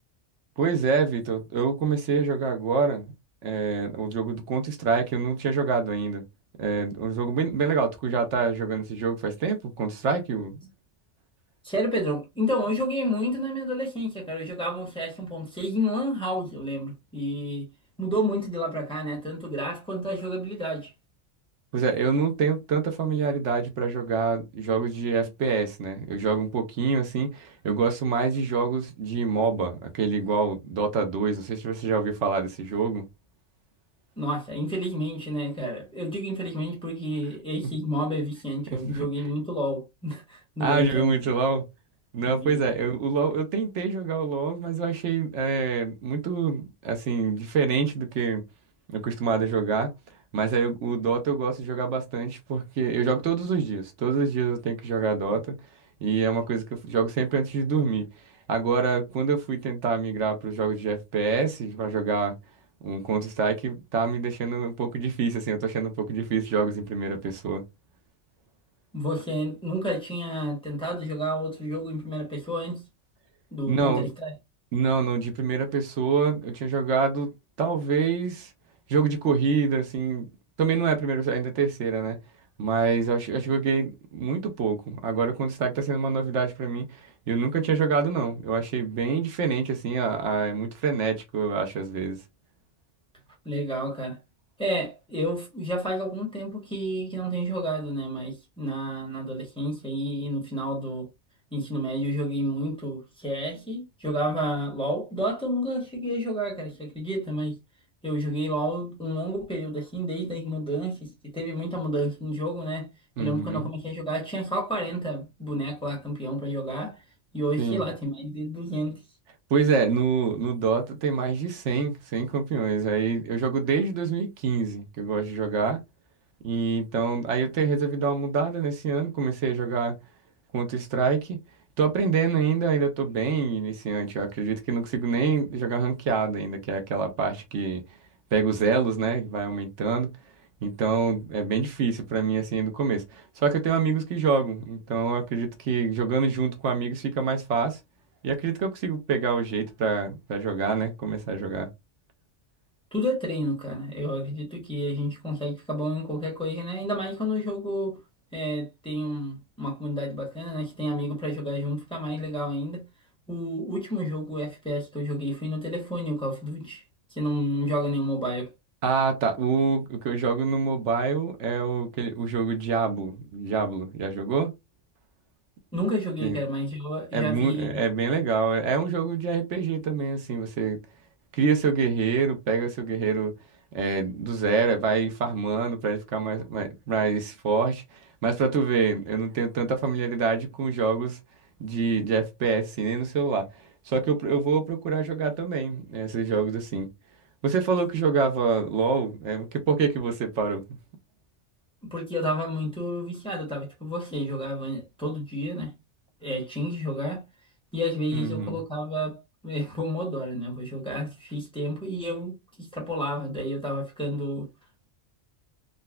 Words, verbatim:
Pois é, Vitor. Eu comecei a jogar agora é, o jogo do Counter-Strike, eu não tinha jogado ainda. É um jogo bem, bem legal. Tu já tá jogando esse jogo faz tempo? Counter-Strike? O- Sério, Pedrão? Então, eu joguei muito na minha adolescência, cara. Eu jogava um C S um ponto seis em Lan House, eu lembro. E mudou muito de lá pra cá, né? Tanto o gráfico quanto a jogabilidade. Pois é, eu não tenho tanta familiaridade para jogar jogos de F P S, né? Eu jogo um pouquinho assim. Eu gosto mais de jogos de MOBA, aquele igual Dota dois. Não sei se você já ouviu falar desse jogo. Nossa, infelizmente, né, cara? Eu digo infelizmente porque esse mob é viciante. Eu joguei muito LoL no Ah, joguei adolescência. muito LoL? Não, pois é, eu, o LoL, eu tentei jogar o LoL, mas eu achei é, muito, assim, diferente do que eu acostumado a jogar. Mas aí o, o Dota eu gosto de jogar bastante, porque eu jogo todos os dias. Todos os dias eu tenho que jogar Dota, e é uma coisa que eu jogo sempre antes de dormir. Agora, quando eu fui tentar migrar para os jogos de F P S, para jogar um Counter-Strike, tá me deixando um pouco difícil, assim, eu tô achando um pouco difícil jogos em primeira pessoa. Você nunca tinha tentado jogar outro jogo em primeira pessoa antes do Não, Counter-Strike? Não, não, de primeira pessoa eu tinha jogado talvez jogo de corrida, assim, também não é a primeira, ainda é a terceira, né? Mas eu acho, eu acho que joguei muito pouco. Agora o Counter-Strike tá sendo uma novidade pra mim. Eu nunca tinha jogado, não. Eu achei bem diferente, assim, a, a- é muito frenético, eu acho, às vezes. Legal, cara. É, eu já faz algum tempo que, que não tenho jogado, né? Mas na, na adolescência e no final do ensino médio eu joguei muito C S, jogava LoL. Dota eu nunca cheguei a jogar, cara, você acredita? Mas eu joguei LoL um longo período, assim, desde as mudanças, que teve muita mudança no jogo, né? Eu lembro quando eu Uhum, comecei a jogar, tinha só quarenta bonecos lá, campeão pra jogar, e hoje, sei lá, sim. tem mais de duzentos. Pois é, no, no Dota tem mais de cem cem campeões. Aí eu jogo desde dois mil e quinze que eu gosto de jogar. E, então, aí eu te- resolvi dar uma mudada nesse ano, comecei a jogar Counter-Strike. Tô aprendendo ainda, ainda tô bem iniciante. Eu acredito que não consigo nem jogar ranqueada ainda, que é aquela parte que pega os elos, né, e vai aumentando. Então, é bem difícil para mim assim no começo. Só que eu tenho amigos que jogam, então eu acredito que jogando junto com amigos fica mais fácil. E acredito que eu consigo pegar o jeito para para jogar, né, começar a jogar. Tudo é treino, cara. Eu acredito que a gente consegue ficar bom em qualquer coisa, né? Ainda mais quando o jogo é, tem um- uma comunidade bacana, né? Que tem amigo pra jogar junto, fica mais legal ainda. O último jogo F P S que eu joguei foi no telefone, o Call of Duty. Que não joga nenhum mobile. Ah, tá. O, o que eu jogo no mobile é o, aquele- o jogo Diablo. Diablo, já jogou? Nunca joguei, Sim. cara, mas eu É, já mu- vi. é bem legal. É, é um jogo de R P G também, assim. Você cria seu guerreiro, pega seu guerreiro é, do zero, vai farmando para ele ficar mais, mais, mais forte. Mas pra tu ver, eu não tenho tanta familiaridade com jogos de, de F P S, nem no celular. Só que eu, eu vou procurar jogar também esses jogos assim. Você falou que jogava LOL, é, que, por que que você parou? Porque eu tava muito viciado, eu tava tipo você, jogava todo dia, né? É, tinha que jogar. E às vezes eu Uhum. colocava é, Pomodoro, né? Eu vou jogar X tempo e eu extrapolava. Daí eu tava ficando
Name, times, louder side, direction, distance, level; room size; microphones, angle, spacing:
voice 1, 0.6-3.1 3.4-6.2 6.6-10.6 21.7-33.1 38.7-39.0 40.6-41.6 42.1-48.4 48.9-49.9 50.3-55.6 56.0-58.1 58.5-62.3 62.8-67.6 73.7-74.1 74.7-77.3 77.6-78.5 78.9-80.2 80.6-82.2 82.6-92.2 113.2-113.7 117.6-117.9 119.5-125.8 126.4-129.9 130.5-131.4 131.8-137.8 138.3-140.1 140.6-147.8 148.2-151.7 168.8-174.5 176.2-176.4 177.1-180.8 181.3-183.3 183.7-191.2 191.6-193.5 193.9-196.9 197.4-200.6 208.1-208.6, right 5 dB, 90° right, 1.1 m, -26 dB
voice 2, 11.6-17.7 18.0-20.9 34.2-41.2 42.3-42.8 68.9-72.8 73.5-74.3 93.4-94.2 94.6-101.1 101.5-107.6 108.0-112.9 113.2-117.0 117.3-119.0 152.9-158.0 158.3-162.8 163.3-166.8 167.1-168.5 175.7-177.8 201.8-205.7 206.2-207.2 207.7-214.5, equal, 5° left, 1.0 m, -30 dB
3.9 x 2.1 x 2.2 m
omnidirectional pair, 1.2 m